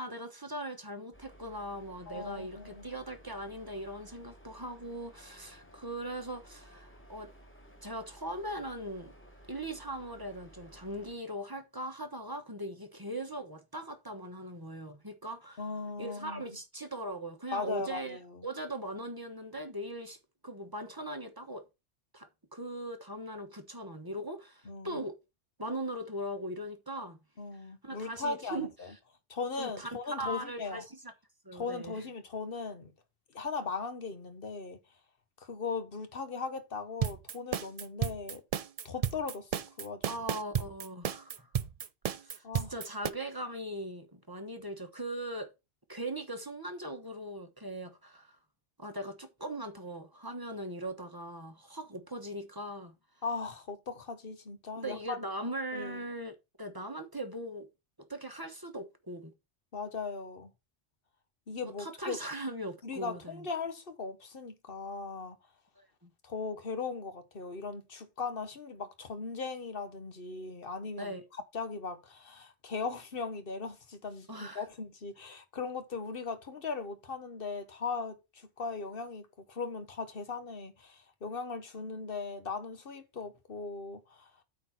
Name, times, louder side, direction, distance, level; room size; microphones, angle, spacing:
voice 1, 0.0-7.3 7.8-9.1 9.5-15.6 16.0-20.2 20.4-21.6 22.1-25.2 25.6-27.2 27.5-28.7 29.6-29.9 30.2-31.1 31.4-32.0 40.1-41.5 42.2-45.5 45.9-48.4 48.8-52.9 54.8-57.7 58.1-59.3 61.6-63.4 65.8-66.1 71.0-71.3 74.3-74.6, right 1 dB, 20° right, 1.1 m, -40 dB
sound 1, 1.1-11.1, equal, 10° left, 2.6 m, -56 dB
voice 2, 2.1-2.9 15.6-16.4 17.5-18.4 24.7-25.0 27.4-28.9 29.3-30.8 31.5-32.9 33.3-34.8 35.4-38.4 38.8-40.2 42.4-42.7 53.2-55.2 55.7-56.0 59.7-60.5 61.5-62.2 62.8-65.4 66.2-84.3, left 4 dB, 50° left, 1.4 m, -38 dB
sound 2, 37.0-43.1, right 8 dB, 55° right, 0.4 m, -33 dB
8.6 x 4.3 x 5.9 m
omnidirectional pair, 1.2 m